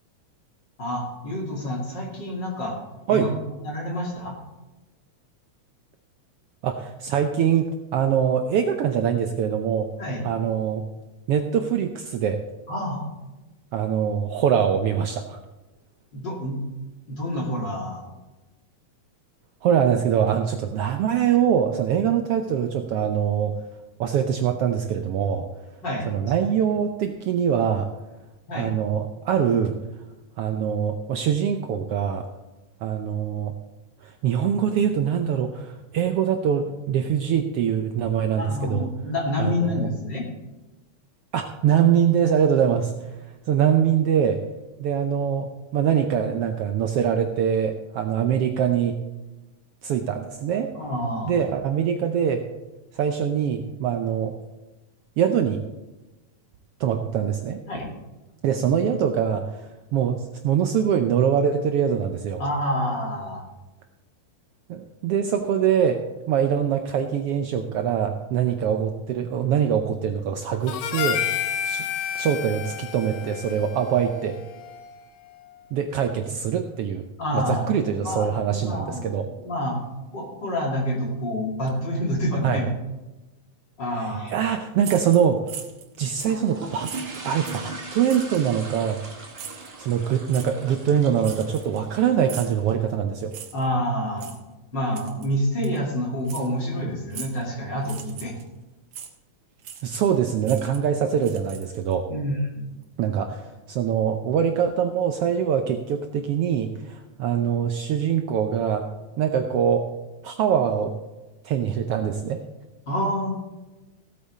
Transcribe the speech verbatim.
あ、ゆうとさん、最近なんかはい。映画ご覧になられました？あ、最近、あの、映画館じゃないんですけれども、はい。あの、ネットフリックスで、あ、あの、ホラーを見ました。ど、どんなホラホラーなんですけど、あの、ちょっと名前を、その映画のタイトルをちょっとあの、忘れてしまったんですけれども、ー？はい、その内容的には、あはい、の、ある、あの、主人公が、あの、日本語で言うと何だろう、英語だとレフュージーっていう名前なんですけど、あの、な、あ難民なんですの、ね。あ、難民です。ありがとうございます。その難民で、で、あの、まあ、何か、なんか乗せられて、あの、アメリカに着いたんですね。で、あアメリカで最初に、まあ、あの、宿に泊まったんですね。はい。で、その宿が、もう、ものすごい呪われてる宿なんですよ。あで、そこで、まあ、いろんな怪奇現象から何か思ってる、何が起こってるのかを探って、し正体を突き止めて、それを暴いて、で、解決するっていう、まあ、ざっくりあ、というとそういうあ、話なんですけまあ、ど、まあ、ホ、ホラーだけど、こう、バッドエンドではない。はい。ああ、なんかその、実際そのバッ、あれバッドエンドなのか、そのグッ、なんかグッドエンドなのか、ちょっとわからない感じの終わり方なんですよ。あ、ああ、まあ、ミステリアスな方が面白いですよね。確かに、後聞いて。そうですね、なんか考えさせるじゃないですけうど、ん。なんかその終わり方も最後は結局的にあの主人公がなんかこうパワーを手に入れたんですね。ああ、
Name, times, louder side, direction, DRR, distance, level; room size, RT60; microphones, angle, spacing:
voice 1, 0.8-2.8 3.1-3.4 3.6-4.4 10.0-10.3 12.7-13.0 16.1-16.6 17.1-18.0 25.8-26.1 28.5-28.7 38.4-40.3 50.7-51.4 57.6-57.9 62.4-63.4 77.2-77.7 78.0-79.8 80.1-82.7 83.8-84.3 93.5-94.3 94.7-98.3 102.1-102.7 112.9-113.4, equal, 40° left, -1 dB, 2.8 m, -28 dB
voice 2, 6.6-9.9 10.2-10.8 11.3-12.4 13.7-15.4 19.6-23.5 24.0-25.4 26.1-27.9 28.6-29.8 30.4-32.2 32.8-33.5 34.0-38.4 38.7-38.9 39.4-39.9 41.3-42.9 43.5-44.4 44.8-49.0 49.8-50.7 51.3-52.4 52.9-54.3 55.2-55.6 56.8-57.6 58.4-59.5 59.9-62.4 64.7-66.0 66.3-71.2 71.6-71.8 72.1-74.4 75.7-77.0 77.3-79.2 82.4-82.6 84.3-85.5 86.0-86.9 87.2-89.0 89.8-93.3 99.8-102.1 103.0-108.9 109.2-109.9 110.2-110.9 111.4-112.4, right 8 dB, 75° right, 6 dB, 1.4 m, -23 dB
Harmonica, 70.7-75.1, left 9 dB, 70° left, 2.3 m, -30 dB
sound 1, 84.8-85.9 86.2-86.4 86.8-87.7 88.1-88.4 89.3-89.7 90.3-90.5 91.2-91.9 92.3-92.6 93.3-93.7 94.2-94.4 94.9-95.3 95.6-95.8 96.3-96.5 97.1-97.4 97.8-98.4 98.9-99.1 99.6-100.2 100.4-101.9, right 7 dB, 60° right, 1.8 m, -39 dB
Toilets flush, 86.2-92.7, right 3 dB, 35° right, 1.0 m, -39 dB
16.5 x 8.5 x 4.2 m, 1.1 s
omnidirectional pair, 3.4 m